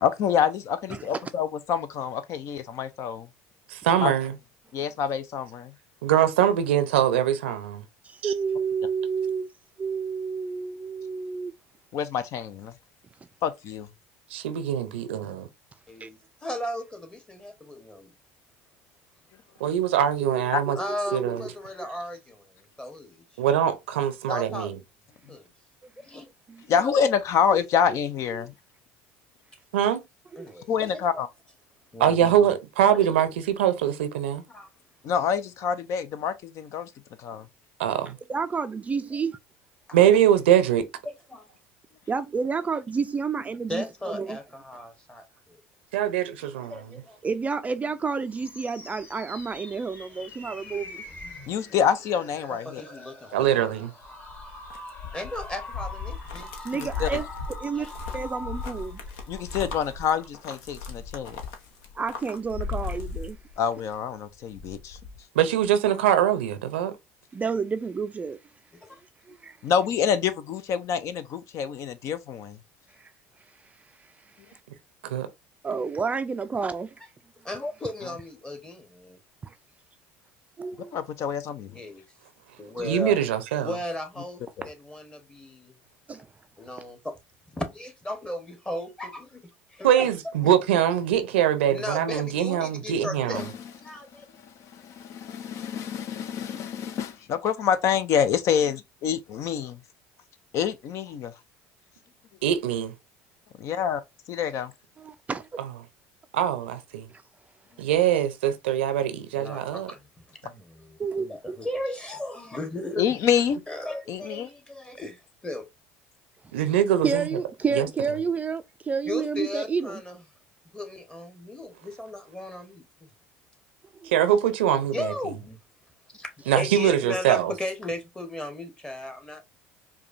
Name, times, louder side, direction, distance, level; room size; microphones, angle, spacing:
voice 1, 0.0-3.3 4.0-4.1 4.7-5.7 11.9-12.7 13.4-13.9 20.5-20.6 26.7-28.5 30.7-31.3 35.0-36.9 37.2-37.5 51.5-52.8 56.7-57.1 59.3-61.4 63.6-65.0 69.6-72.6 80.9-81.7 84.6-84.7 93.3-93.5 94.4-99.8 100.5-101.3 103.6-104.0 104.3-104.7 113.0-113.6 114.1-114.5, left 8 dB, 55° left, 0.5 m, -27 dB
voice 2, 3.7-4.3 6.0-7.8 8.2-8.3 14.3-15.5 19.6-20.8 21.1-21.4 23.4-24.8 29.7-30.0 32.0-34.4 37.8-38.2 39.9-40.9 45.9-46.9 53.3-53.9 65.3-66.9 75.0-75.3 82.8-83.8 89.8-93.5 102.4-102.9 105.6-105.7 106.3-107.1 107.8-109.9 116.5-117.3 117.7-117.9 124.0-125.1 126.5-127.5, right 10 dB, 90° right, 0.6 m, -23 dB
voice 3, 8.0-9.5 9.8-11.5 16.0-16.1 20.2-21.4 26.5-26.6 27.5-27.6 28.3-28.5 30.4-30.5 38.3-39.4 42.1-44.4 47.2-51.0 56.6-57.2 57.6-59.0 61.9-63.4 67.3-68.4 69.3-69.6 73.0-73.1 75.6-76.9 79.4-79.5 80.6-81.0 84.6-84.7 86.1-86.3 105.0-105.6 111.0-111.6 117.0-120.0 124.0-124.1, right 5 dB, 25° right, 0.3 m, -30 dB
voice 4, 15.9-18.1 20.8-23.4 24.3-24.7 25.3-25.5 26.0-26.3 26.7-27.2 30.4-31.0 31.9-32.5 32.9-33.1 34.5-34.7 41.0-41.5 43.7-45.6 46.6-47.2 52.6-53.3 55.1-56.7 57.0-57.2 57.7-57.9 68.7-69.0 77.4-79.2 81.7-82.0 82.6-83.1 83.6-85.8 86.6-87.2 87.5-89.4 89.7-90.1 90.4-90.6 91.7-93.5 93.8-94.3 109.3-110.0 110.4-113.0 113.7-115.7 119.0-120.2 120.7-123.1 124.7-125.6 126.1-129.6, left 1 dB, 15° left, 1.0 m, -36 dB
sound 1, 47.9-60.3, left 2 dB, 30° left, 1.4 m, -44 dB
sound 2, 54.0-63.9 64.3-65.2, left 5 dB, 75° left, 0.8 m, -37 dB
4.7 x 2.2 x 2.5 m
hypercardioid pair, 80°, 6 cm